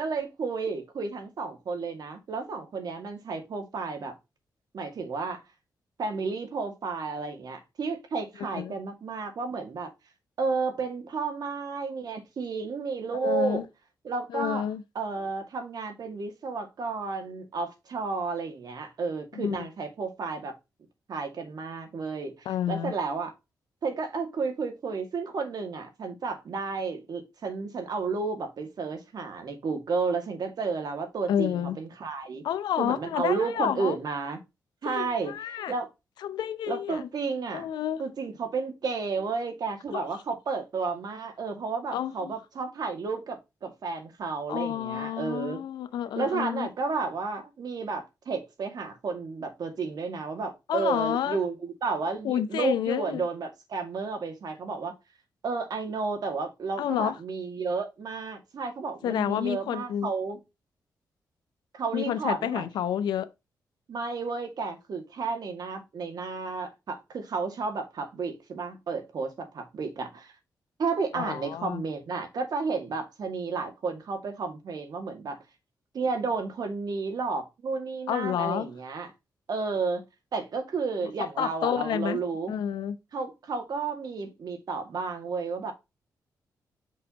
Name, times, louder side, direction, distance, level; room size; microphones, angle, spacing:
voice 1, 0.0-4.1 4.7-5.4 6.0-9.9 10.4-13.6 14.0-14.6 15.0-20.5 21.1-23.3 23.8-32.4 32.8-34.4 34.8-35.9 36.7-37.7 38.0-45.6 46.2-54.9 55.4-60.4 61.7-62.7 63.9-70.3 70.8-75.4 75.9-79.1 79.5-80.0 80.3-82.5 83.1-85.7, right 4 dB, 65° right, 2.1 m, -32 dB
voice 2, 13.2-13.6 14.3-14.8 19.4-19.7 22.5-22.9 31.3-31.8 32.4-34.0 34.8-35.7 36.2-37.1 37.5-38.0 39.9-40.0 41.9-42.3 44.5-46.7 50.7-51.4 52.2-53.2 56.8-57.2 59.0-60.1 61.9-63.3 71.1-71.8 78.1-78.7 81.4-82.2 82.5-83.0, left 10 dB, 90° left, 0.7 m, -29 dB
6.1 x 5.6 x 3.0 m
cardioid pair, 60°, 7 cm